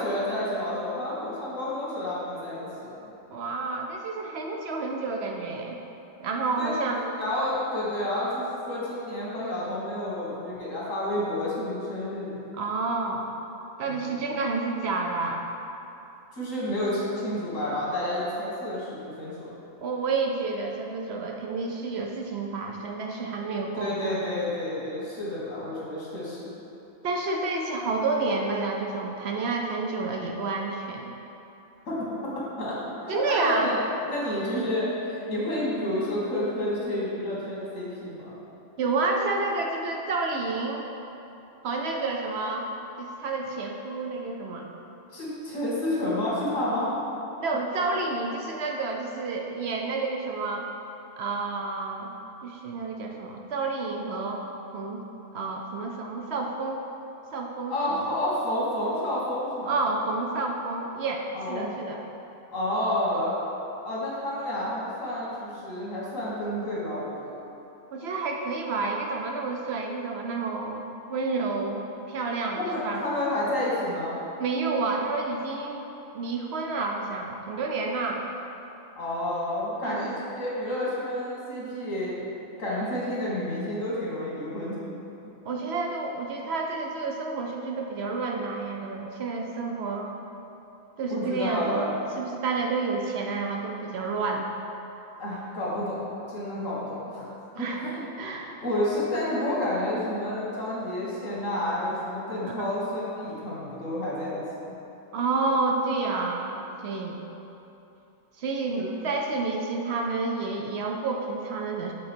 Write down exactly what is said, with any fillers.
学了这样就好了。我好像从高中学到国语在一起。哇，这就是很久很久的感觉。然后好对，像然后对对，然后就是说今年关晓彤没有就是给他发微博庆祝生日，哦，到底是真的还是假的？就是没有庆庆祝吧，然后大家就猜测是不是分手了。我我也觉得是分手了，肯定是有事情发生，但是还没有公布。对对对对对，是的吧？我觉得确实。但是在一起好多年，好像这种谈恋爱谈久了也不安全，真的呀。那那你就是你会比如说磕磕这热推 C P 吗？有啊，像那个就是赵丽颖和那个什么，就是她的前夫那个什么，是陈思诚吗？是他吗？那种赵丽颖就是那个就是演那个什么啊、就是那个叫什么赵丽颖和冯啊、什么什么绍峰绍峰哦是吗？哦，冯冯绍峰是吗？哦，冯绍峰，耶，是的，是哦的。哦哦，那他们俩还算就是还算登对吧？我觉得。我觉得还可以吧，一个长得那么帅，一个长得那么温柔漂亮，他们他是吧？们还在一起吗？没有啊，他们已经离婚了，好像很多年了。哦，我感觉这些娱乐圈 C P，感觉最近的女明星都挺容易离婚的。我觉得都，我觉得他这个这个生活是不是都比较乱来呀？那种现在生活都是这个不知样子的，道哎，是不是大家都有钱了，然后都比较乱？哎，搞不懂，真的搞不懂。我是，但是我感觉什么张杰、谢娜，还有什么邓超、孙俪，他们不都还在一起吗？哦，对呀，所以所以是的。再是明星，他们也也要过平常人的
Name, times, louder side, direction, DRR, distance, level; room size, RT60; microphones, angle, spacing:
voice 1, 0.0-3.1 6.6-6.7 7.2-12.4 13.9-14.1 16.3-19.5 23.8-26.5 31.9-33.8 34.0-38.3 45.1-46.9 57.7-59.8 61.3-61.7 62.5-63.3 63.8-67.3 72.5-74.2 79.0-82.2 82.6-84.8 91.1-92.0 95.2-97.2 97.6-98.0 98.6-104.4 108.7-108.8, left 1 dB, 80° left, -7 dB, 2.0 m, -30 dB
voice 2, 3.3-5.8 6.2-7.0 12.5-13.3 13.8-15.5 19.8-24.0 27.0-31.1 33.1-33.7 38.8-40.8 41.6-42.7 43.0-44.7 47.4-50.7 51.2-52.1 52.4-54.4 54.7-55.0 55.3-56.8 57.3-57.7 59.7-62.0 67.9-70.8 71.1-73.0 74.4-75.8 76.1-78.3 79.8-80.1 85.4-90.1 91.0-94.5 97.5-98.6 102.4-102.7 105.1-106.6 106.8-107.3 108.4-111.9, right 3 dB, 65° right, 1 dB, 0.7 m, -29 dB
7.5 x 3.8 x 4.3 m, 2.9 s
omnidirectional pair, 1.3 m